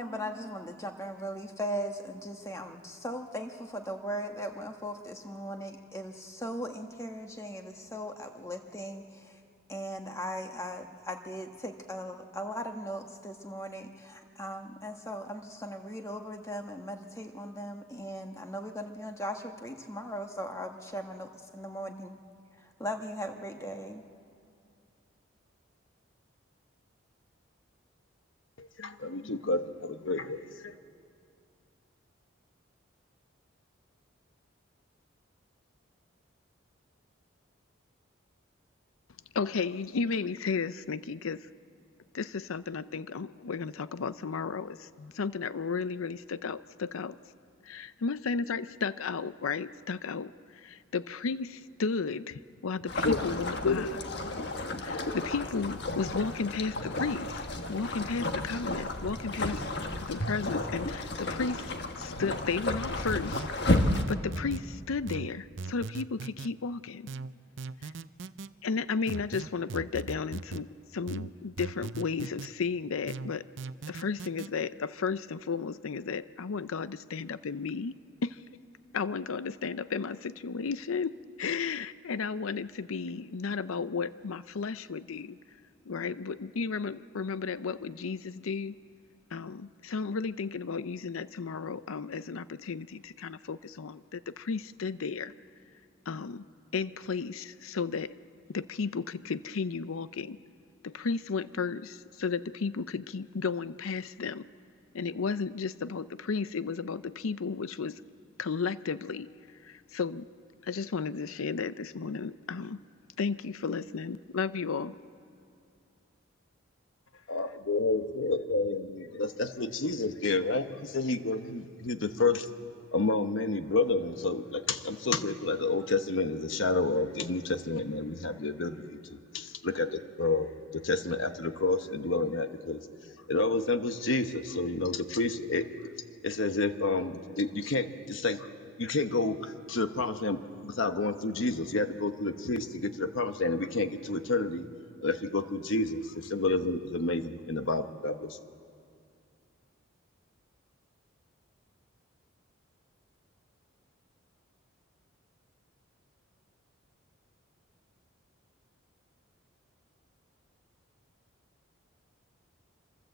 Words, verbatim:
But I just wanted to jump in really fast and just say I'm so thankful for the word that went forth this morning. It was so encouraging. It was so uplifting. And I I, I did take a, a lot of notes this morning. Um, and so I'm just going to read over them and meditate on them. And I know we're going to be on Joshua three tomorrow, so I'll share my notes in the morning. Love you. Have a great day. Love you too, cousin. Have a great day. Okay, you, you made me say this, Nikki, because this is something I think I'm, we're going to talk about tomorrow. It's something that really, really stuck out, stuck out. Am I saying this right? Stuck out, right? Stuck out. The priest stood while the people walked by. The people was walking past the priest, walking past the covenant, walking past the presence, and the priest stood. They went out first, but the priest stood there so the people could keep walking. And I mean, I just want to break that down into some different ways of seeing that. But the first thing is that, the first and foremost thing is that I want God to stand up in me. I want God to stand up in my situation. And I want it to be not about what my flesh would do, right? But you remember, remember that, what would Jesus do? Um, so I'm really thinking about using that tomorrow um, as an opportunity to kind of focus on that the priest stood there um, in place so that the people could continue walking. The priest went first so that the people could keep going past them. And it wasn't just about the priest, it was about the people, which was collectively. So I just wanted to share that this morning. Um, thank you for listening. Love you all. That's, that's what Jesus did, right? He said he was he the first among many brethren. So, like, I'm so grateful that the Old Testament is a shadow of the New Testament, and that we have the ability to look at the uh, the Testament after the cross and dwell on that, because it all resembles Jesus. So, you know, the priest, it, it's as if um, it, you can't. It's like you can't go to the promised land without going through Jesus. You have to go through the priest to get to the promised land, and we can't get to eternity unless we go through Jesus. The symbolism is amazing in the Bible. God bless you.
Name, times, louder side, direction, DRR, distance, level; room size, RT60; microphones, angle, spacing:
voice 1, 0.0-9.3 9.7-22.2 22.6-24.0, equal, 15° left, 4 dB, 1.4 m, -38 dB
voice 2, 28.6-30.7 53.0-53.3 53.6-53.9 117.3-122.5 122.9-132.8 133.3-135.7 136.2-138.5 138.8-144.7 145.0-148.4, left 3 dB, 70° left, 9 dB, 1.1 m, -30 dB
voice 3, 39.3-41.5 42.1-47.2 47.6-54.0 54.8-59.6 60.0-63.5 64.1-67.1 67.8-67.9 68.6-73.5 73.9-78.0 78.2-78.4 78.9-85.4 85.9-88.7 89.3-95.3 96.1-96.5 96.7-98.1 98.5-100.4 100.8-104.5 104.9-108.0 108.4-109.3 109.6-110.3 110.6-112.8 113.2-114.9, left 5 dB, 90° left, 15 dB, 0.6 m, -34 dB
sound 1, 52.9-64.0, left 1 dB, 55° left, 1.5 m, -32 dB
sound 2, 63.1-64.6 65.1-66.5 67.1-68.5 69.1-70.6 71.1-72.5 73.1-74.5, right 4 dB, 65° right, 0.6 m, -39 dB
26.0 x 26.0 x 8.0 m, 2.5 s
head